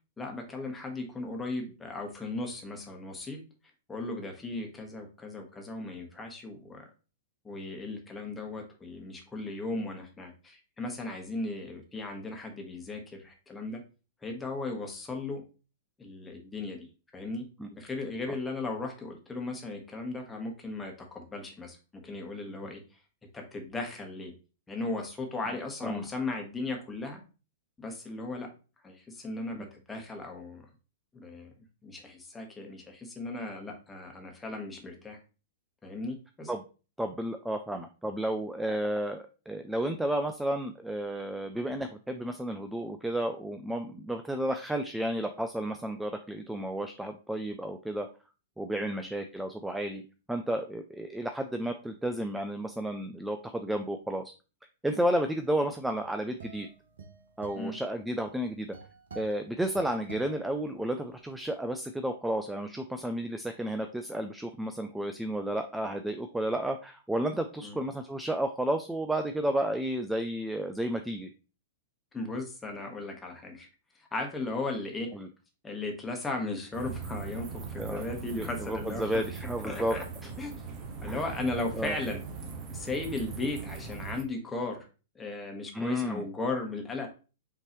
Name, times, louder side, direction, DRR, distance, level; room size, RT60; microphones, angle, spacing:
voice 1, 0.2-3.4 3.9-6.9 7.4-13.8 14.2-15.4 16.0-16.8 17.1-22.8 23.3-24.3 24.7-27.2 27.8-28.5 28.8-30.6 31.1-31.5 31.8-35.2 35.8-36.5 48.8-49.0 57.6-57.8 67.6-67.8 72.1-73.7 73.9-75.1 75.6-79.2 79.6-80.0 80.4-80.5 81.0-82.2 82.7-84.9 85.1-87.1, left 2 dB, 10° left, 2 dB, 1.2 m, -36 dB
voice 2, 37.0-48.1 48.6-50.0 50.3-54.3 54.8-56.7 57.4-58.8 59.2-71.3 75.1-75.3 77.8-78.0 78.3-80.0 80.2-80.3 81.0-81.2 81.8-82.0 85.7-86.3, right 1 dB, 5° right, 6 dB, 0.4 m, -32 dB
sound 1, 55.8-61.2, right 5 dB, 70° right, 1.0 m, -49 dB
sound 2, 76.7-84.2, right 5 dB, 35° right, 0.9 m, -40 dB
5.6 x 3.0 x 2.9 m, 0.34 s
figure-of-eight pair, 105°, 0 cm